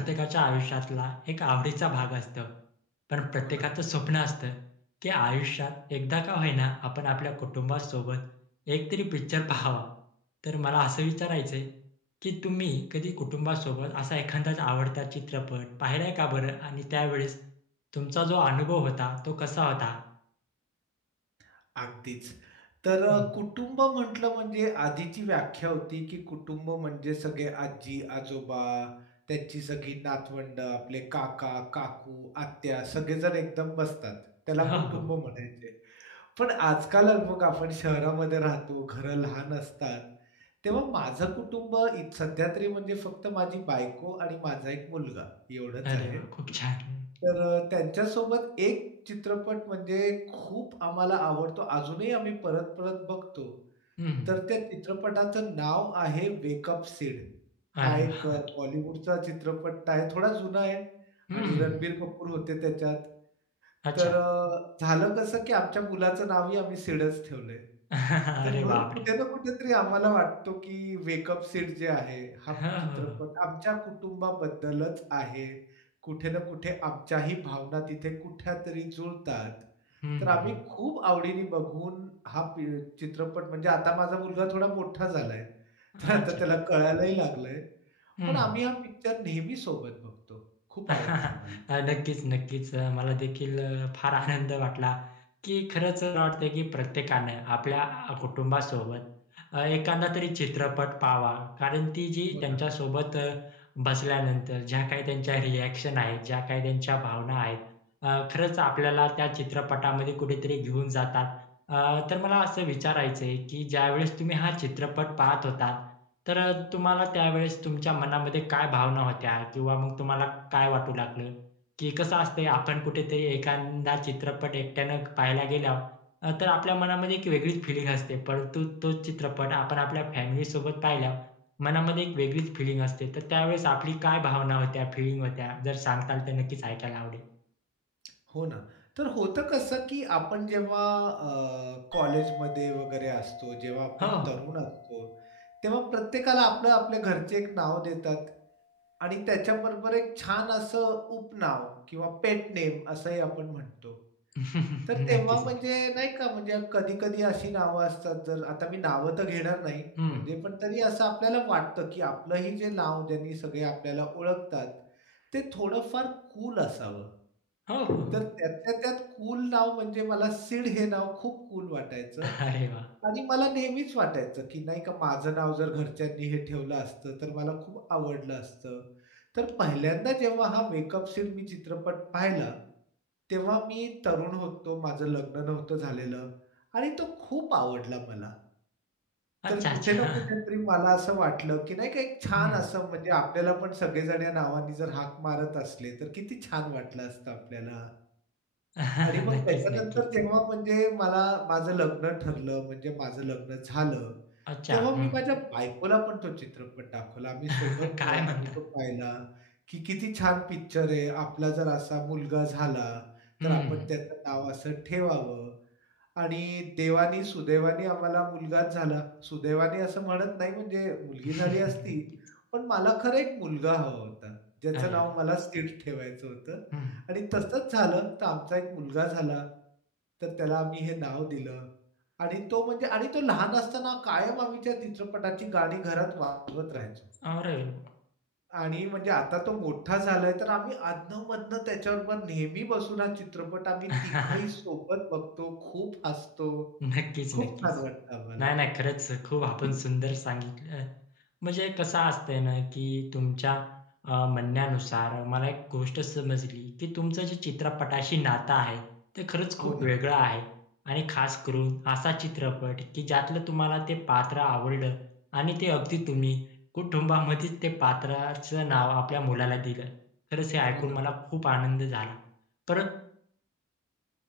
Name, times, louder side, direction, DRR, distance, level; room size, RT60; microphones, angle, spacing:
voice 1, 0.0-2.5 3.1-4.6 5.0-8.2 8.7-9.9 10.4-11.7 12.2-17.3 17.9-20.0 23.1-23.2 34.6-34.9 45.8-47.1 54.0-54.3 57.7-58.4 61.3-61.7 63.8-63.9 67.9-68.9 72.5-73.2 80.0-80.4 85.9-86.2 88.2-88.5 90.9-95.0 95.4-99.0 99.5-103.4 103.8-107.6 108.0-111.3 111.7-115.8 116.3-121.3 121.8-125.8 126.2-131.2 131.6-137.2 144.0-144.3 154.4-155.2 160.0-160.3 167.7-168.2 172.2-172.9 189.4-190.2 192.3-192.6 198.8-199.8 204.5-205.1 207.5-208.6 213.4-213.9 221.2-221.6 224.7-225.1 226.7-227.0 237.2-237.8 243.9-244.5 246.8-247.5 248.4-250.9 251.4-253.6 254.0-258.8 259.1-260.5 260.9-265.0 265.3-266.4 266.7-269.9 270.3-272.2 272.7-272.8, left 4 dB, 40° left, 7 dB, 0.3 m, -29 dB
voice 2, 21.8-22.3 22.8-28.9 29.3-34.1 34.5-35.5 36.0-40.0 40.6-46.2 47.2-48.8 49.1-53.5 54.3-54.6 54.8-57.1 57.8-60.8 61.3-63.0 64.0-67.6 68.4-72.5 73.0-73.1 73.3-75.6 76.0-78.1 78.4-79.5 80.2-85.4 86.0-87.6 88.3-88.7 89.0-89.9 90.7-91.3 102.3-102.6 138.3-138.6 139.0-145.1 145.6-148.2 149.0-153.9 154.9-164.7 165.3-166.1 166.3-167.1 168.4-172.3 173.0-178.8 179.3-182.6 183.3-186.3 186.7-188.3 189.5-197.9 199.0-204.1 204.7-206.7 206.9-208.3 208.7-209.2 209.7-213.0 213.4-214.0 214.2-215.5 216.2-222.0 222.5-224.3 224.6-226.6 227.1-229.5 230.2-231.7 232.2-236.9 238.5-246.6 247.3-248.5 259.6-259.9 270.7-271.0, right 3 dB, 55° right, 6 dB, 0.5 m, -30 dB
sound 1, 141.9-146.8, left 6 dB, 70° right, 1.0 m, -41 dB
3.3 x 2.4 x 4.4 m, 0.63 s
head